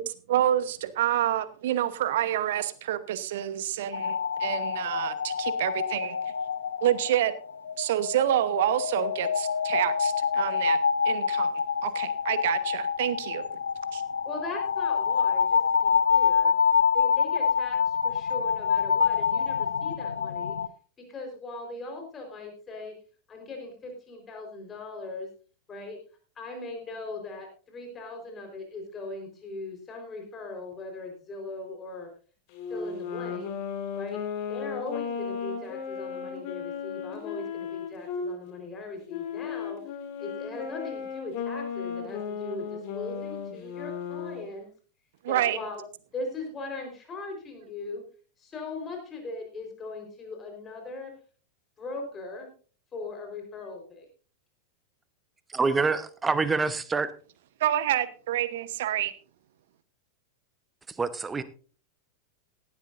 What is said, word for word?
disclosed, uh, you know, for I R S purposes and, and, uh, to keep everything legit. So Zillow also gets taxed on that income. Okay, I gotcha. Thank you. Well, that's not why, just to be clear. They, they get taxed for sure no matter what, and you never see that money because while the Alta might say, I'm getting fifteen thousand dollars, right? I may know that three thousand of it is going to some referral, whether it's Zillow or fill in the blank, right? They're always going to pay taxes on the money they receive. I'm always going to pay taxes on the money I receive. Now, it, it has nothing to do with taxes. It has to do with disclosing to your client that, right, while this is what I'm charging you, so much of it is going to another broker for a referral fee. Are we gonna are we gonna start? Go ahead, Braden. Sorry. What's we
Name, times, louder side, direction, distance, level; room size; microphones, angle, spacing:
voice 1, 0.3-6.2 6.8-7.3 7.8-10.8 11.0-11.5 11.8-13.4 13.9-14.0 45.2-45.6 57.6-59.1, right 12 dB, 55° right, 1.0 m, -28 dB
sound 1, 3.9-20.7, left 6 dB, 70° left, 0.5 m, -26 dB
voice 2, 14.2-16.5 16.9-20.6 21.1-22.9 23.3-25.3 25.7-26.0 26.4-32.1 32.7-33.5 34.0-34.2 34.5-39.8 40.2-42.6 42.9-44.7 45.3-45.8 46.1-48.0 48.4-51.1 51.8-52.5 52.9-54.1, left 3 dB, 20° left, 4.3 m, -39 dB
Wind instrument woodwind instrument, 32.5-38.3 39.1-44.5, left 6 dB, 45° left, 2.5 m, -35 dB
voice 3, 55.5-57.1 61.0-61.4, right 4 dB, 15° right, 1.0 m, -26 dB
17.5 x 12.0 x 2.6 m
figure-of-eight pair, 90°, 0 cm